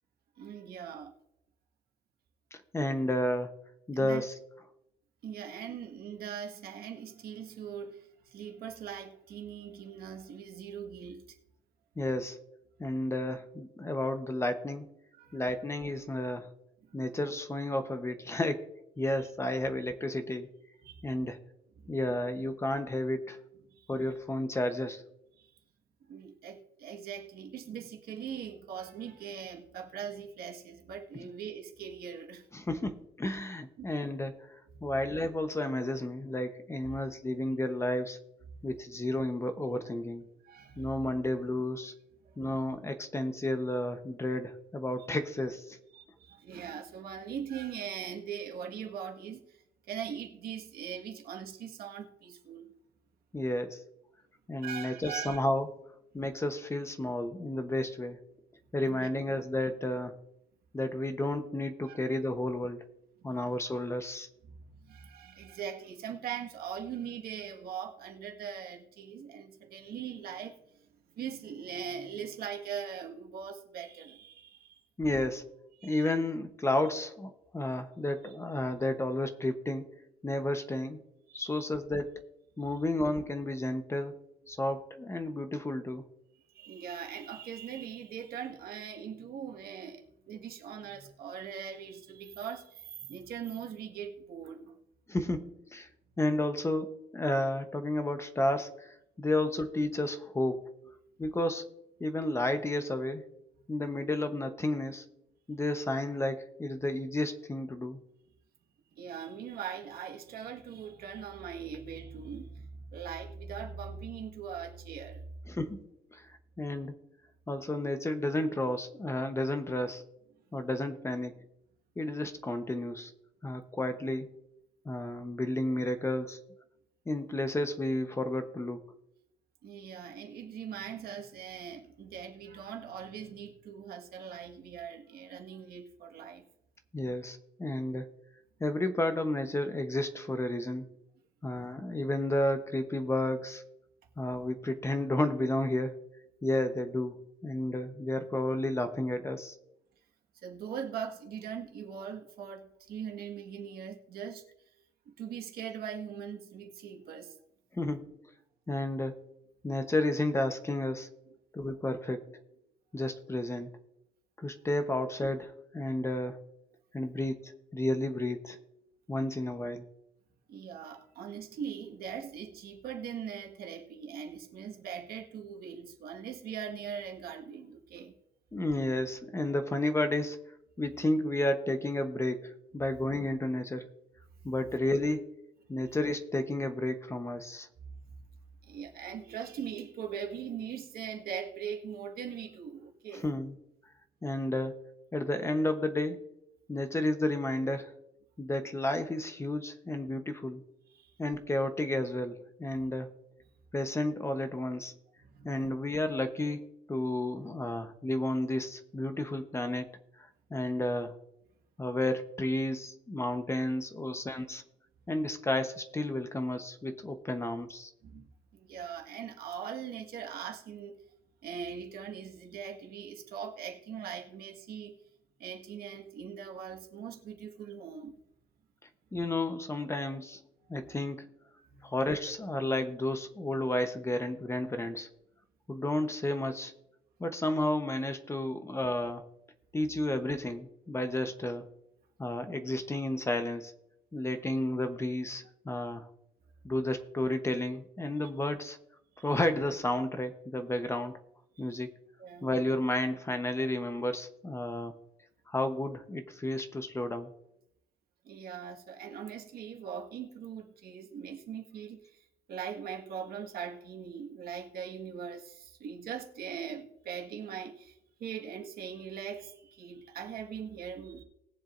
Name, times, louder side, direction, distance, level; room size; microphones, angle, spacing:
voice 1, 0.4-1.1 3.9-4.3 5.2-11.4 15.1-15.4 16.9-17.0 20.8-21.1 21.8-21.9 23.7-23.9 25.4-25.5 26.1-32.4 33.8-33.9 34.8-34.9 40.4-40.9 42.2-42.3 45.9-52.7 54.6-55.4 58.8-59.1 61.9-62.0 63.2-63.4 64.4-70.8 71.1-74.8 75.8-76.1 78.2-78.3 81.3-81.7 86.5-94.7 109.0-115.2 129.6-136.5 150.4-154.4 155.1-157.4 170.5-178.1 188.6-193.3 200.9-201.1 205.2-205.6 214.0-214.1 218.0-221.0 221.4-225.0 225.4-228.1 231.6-231.9 248.2-248.3 249.2-249.4 251.6-251.7 252.2-252.5 258.2-271.2, right 8 dB, 65° right, 1.7 m, -41 dB
voice 2, 2.5-3.5 3.9-4.3 12.0-12.4 12.8-14.9 15.3-16.5 16.9-20.5 21.0-21.4 21.9-23.4 23.9-25.0 32.5-38.2 38.6-40.3 40.8-41.9 42.4-45.8 53.3-53.8 54.5-55.7 56.1-58.2 58.7-60.2 60.7-62.8 63.2-64.3 75.0-75.4 75.8-79.9 80.2-81.0 81.3-82.2 82.6-84.1 84.5-86.0 95.1-95.9 96.2-100.7 101.2-101.7 102.0-103.2 103.7-105.0 105.5-108.0 115.5-116.9 117.5-120.0 120.5-121.3 122.0-123.1 123.4-124.3 124.8-126.4 127.1-128.8 136.9-138.1 138.6-140.9 141.4-143.6 144.2-146.0 146.4-149.6 157.7-158.0 158.7-159.1 159.6-161.1 161.5-162.2 162.9-163.7 164.4-166.4 166.9-168.6 169.1-169.9 178.5-180.4 180.8-183.9 184.4-185.2 185.7-187.7 193.1-193.5 194.2-194.8 195.1-196.2 196.7-197.9 198.4-200.6 201.2-203.1 203.7-204.9 205.4-206.6 206.9-209.9 210.2-211.1 211.8-214.6 215.1-217.9 229.1-230.4 230.7-231.3 231.8-235.1 235.7-236.7 237.2-239.2 239.7-241.6 242.2-243.7 244.1-246.1 246.6-248.8 249.2-251.2 251.6-251.9 252.4-254.9 255.5-257.3, left 1 dB, 15° left, 1.0 m, -32 dB
20.0 x 7.3 x 2.6 m
cardioid pair, 110°, 17 cm